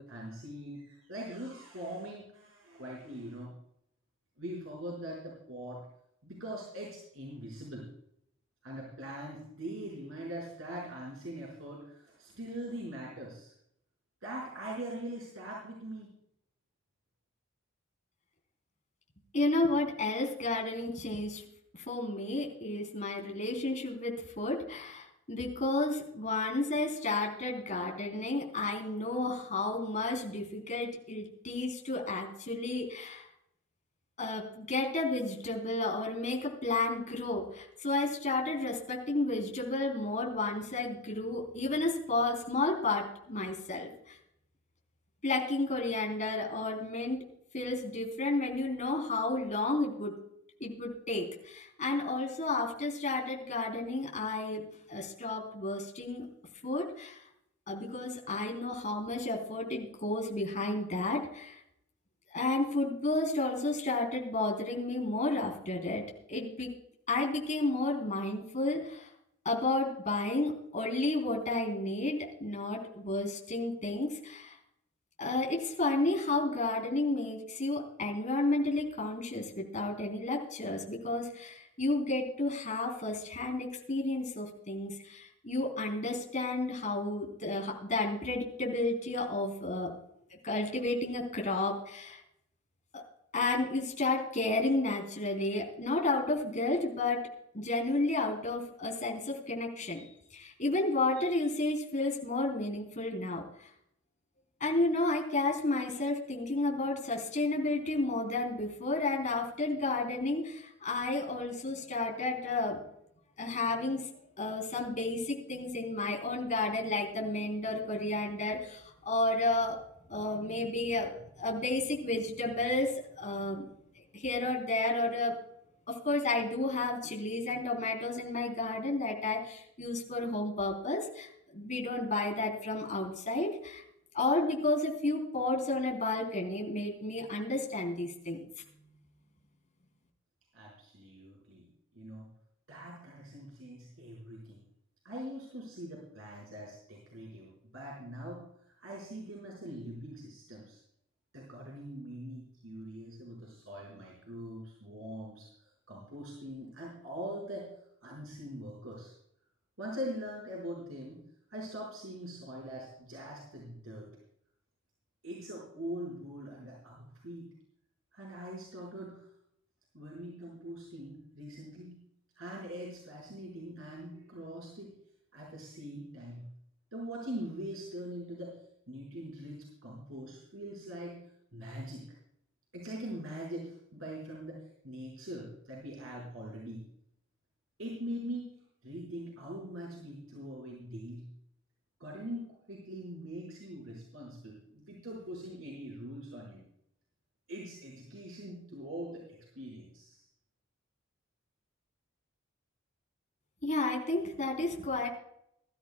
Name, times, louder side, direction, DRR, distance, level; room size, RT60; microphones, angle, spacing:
voice 1, 0.0-3.5 4.4-5.8 6.2-7.9 8.6-13.5 14.2-16.2 140.5-141.7 141.9-142.3 142.7-144.6 145.0-148.5 148.8-150.8 151.3-157.7 158.0-159.1 159.8-161.2 161.5-164.1 165.2-167.5 168.1-169.3 169.9-172.0 172.4-174.9 175.3-176.5 176.9-181.2 181.5-182.0 182.7-186.8 187.8-188.5 188.8-191.3 192.0-196.6 197.5-200.2, equal, 85° right, -3 dB, 5.0 m, -42 dB
voice 2, 19.3-21.4 21.7-33.3 34.2-44.1 45.2-47.2 47.5-50.2 50.6-56.3 56.6-57.2 57.7-61.6 62.3-66.0 66.3-66.7 67.1-69.1 69.5-74.6 75.2-89.9 90.4-92.2 92.9-93.0 93.3-100.0 100.3-103.4 104.6-112.8 113.4-114.0 114.4-119.8 120.1-123.7 124.1-125.4 125.9-133.8 134.1-138.5 203.6-205.1, left 2 dB, 40° left, 1 dB, 3.5 m, -32 dB
22.5 x 13.0 x 2.2 m, 0.72 s
head